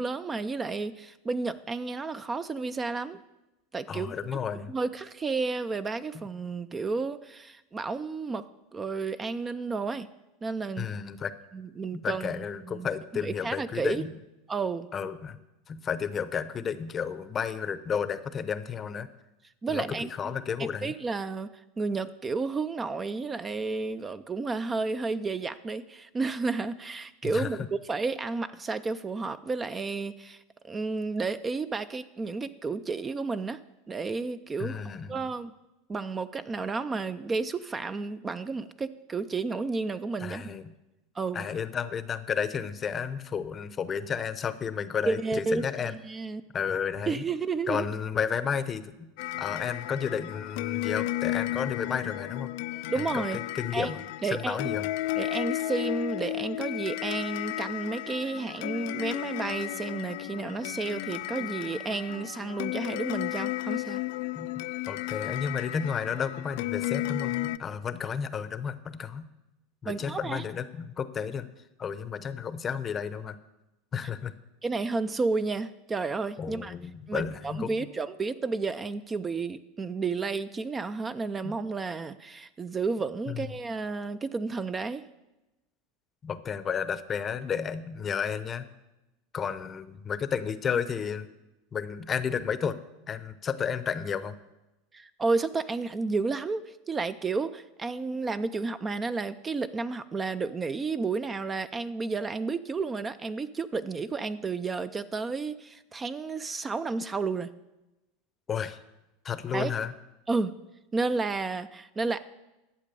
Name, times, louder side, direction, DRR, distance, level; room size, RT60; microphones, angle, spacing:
voice 1, 0.0-3.2 3.7-4.1 4.7-8.5 8.7-10.1 10.4-10.9 11.5-12.9 13.2-14.0 14.5-14.9 19.6-20.1 20.8-21.5 21.8-33.6 33.9-34.8 35.1-35.5 35.9-40.5 41.2-41.5 45.1-45.6 45.9-46.4 47.1-47.9 52.9-53.4 53.7-54.7 55.2-64.0 69.9-70.5 74.0-74.1 74.6-76.7 77.1-85.1 94.9-107.5 109.5-109.7 110.3-110.5 110.9-112.3, right 4 dB, 20° right, 12 dB, 0.4 m, -31 dB
voice 2, 3.9-4.7 10.8-11.3 11.9-14.1 14.9-15.4 15.7-19.1 19.7-20.9 27.2-27.5 34.6-35.3 40.2-40.7 41.3-46.0 46.5-47.2 47.7-49.1 49.4-52.5 52.9-53.2 53.5-54.9 64.3-69.3 69.8-71.5 71.8-73.4 73.9-74.3 76.4-77.7 81.4-81.6 83.3-83.5 86.2-88.7 89.3-91.3 91.7-92.8 93.1-94.3 108.5-108.8 109.2-109.9, left 7 dB, 30° left, 14 dB, 0.7 m, -32 dB
sound 1, 49.2-67.6, left 16 dB, 65° left, 0.3 m, -33 dB
12.0 x 7.5 x 6.8 m, 1.0 s
supercardioid pair, 115°, 0 cm